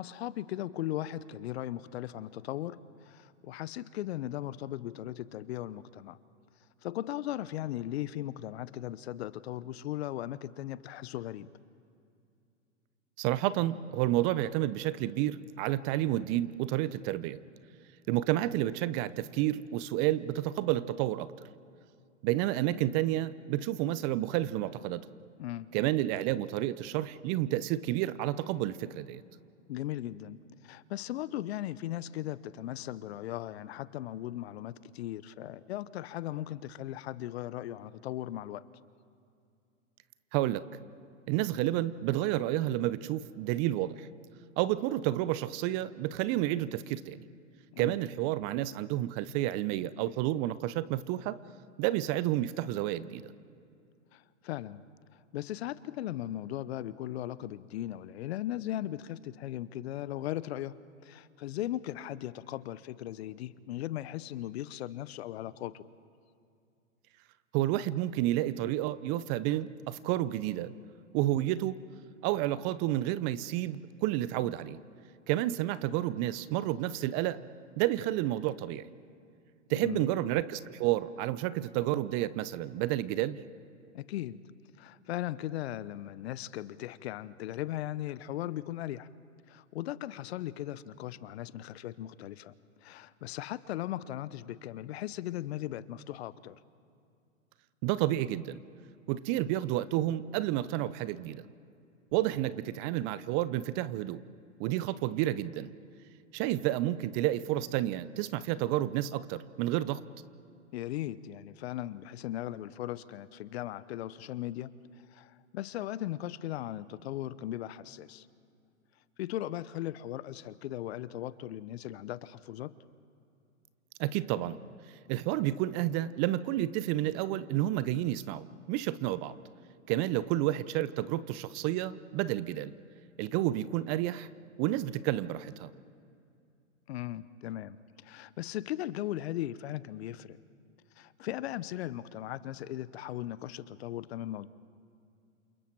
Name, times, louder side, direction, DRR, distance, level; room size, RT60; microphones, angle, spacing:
voice 1, 0.0-6.2 6.8-11.5 25.4-25.7 29.7-38.6 47.7-48.0 54.1-54.8 55.3-60.8 61.0-65.8 79.7-80.1 83.9-84.4 84.8-89.1 89.5-92.5 92.8-96.6 110.7-114.7 115.1-118.3 119.2-122.7 136.9-140.4 141.0-144.5, left 13 dB, 55° left, 17 dB, 0.9 m, -38 dB
voice 2, 13.2-17.4 18.1-21.3 22.2-25.1 25.7-29.2 40.3-40.6 41.3-44.1 44.6-47.2 47.8-51.4 51.8-53.3 67.5-70.7 71.1-71.8 72.2-74.8 75.3-77.4 77.8-78.9 79.7-83.4 97.8-98.6 99.1-101.4 102.1-104.2 104.6-105.7 106.3-110.0 124.0-124.6 125.1-129.3 129.9-132.7 133.2-134.3 134.6-135.7, right 14 dB, 35° right, 17 dB, 0.7 m, -30 dB
28.5 x 28.0 x 4.6 m, 2.4 s
hypercardioid pair, 115°, 38 cm